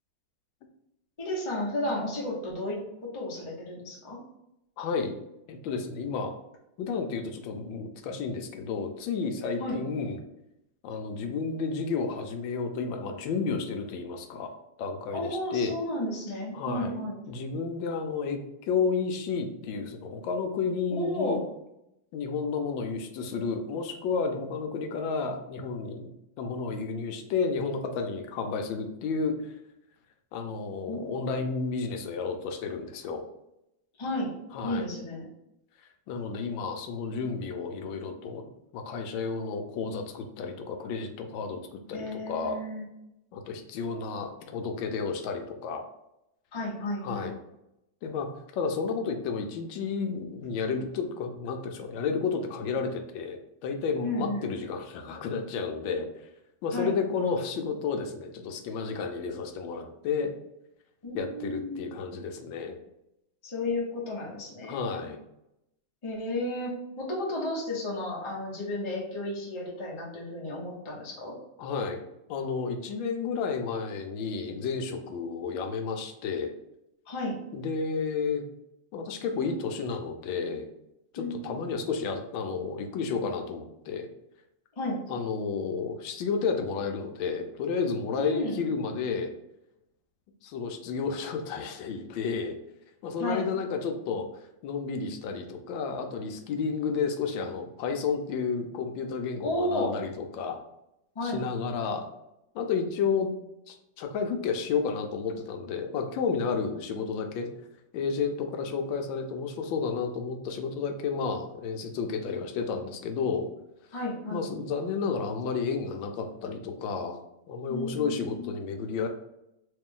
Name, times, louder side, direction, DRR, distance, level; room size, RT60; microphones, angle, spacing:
voice 1, 1.2-2.8 3.1-4.2 9.6-9.8 15.1-17.2 20.9-21.4 30.9-31.4 34.0-34.3 34.6-35.3 41.9-42.9 46.5-47.3 54.0-54.5 56.7-56.9 61.0-61.8 63.4-64.9 66.0-71.4 77.1-77.4 81.2-81.6 84.8-85.0 88.1-88.6 93.2-93.5 99.4-99.9 101.1-101.4 113.9-114.4 117.7-118.5, left 1 dB, 30° left, -3 dB, 0.5 m, -33 dB
voice 2, 4.8-5.1 5.5-6.3 6.8-10.2 10.8-14.5 14.8-15.8 16.5-17.0 17.3-21.4 22.1-26.1 26.4-29.5 30.3-33.2 34.5-34.9 36.1-38.5 38.7-42.6 43.3-45.9 47.0-47.3 48.0-56.3 56.6-60.3 61.1-62.8 64.6-65.2 71.6-72.0 72.3-76.5 77.5-78.5 78.9-80.7 81.1-84.1 85.1-89.3 90.4-92.6 93.0-100.6 101.2-102.1 102.5-103.3 103.7-107.5 107.9-113.5 114.3-119.1, left 5 dB, 85° left, 5 dB, 1.3 m, -31 dB
3.2 x 3.0 x 3.6 m, 0.84 s
omnidirectional pair, 2.1 m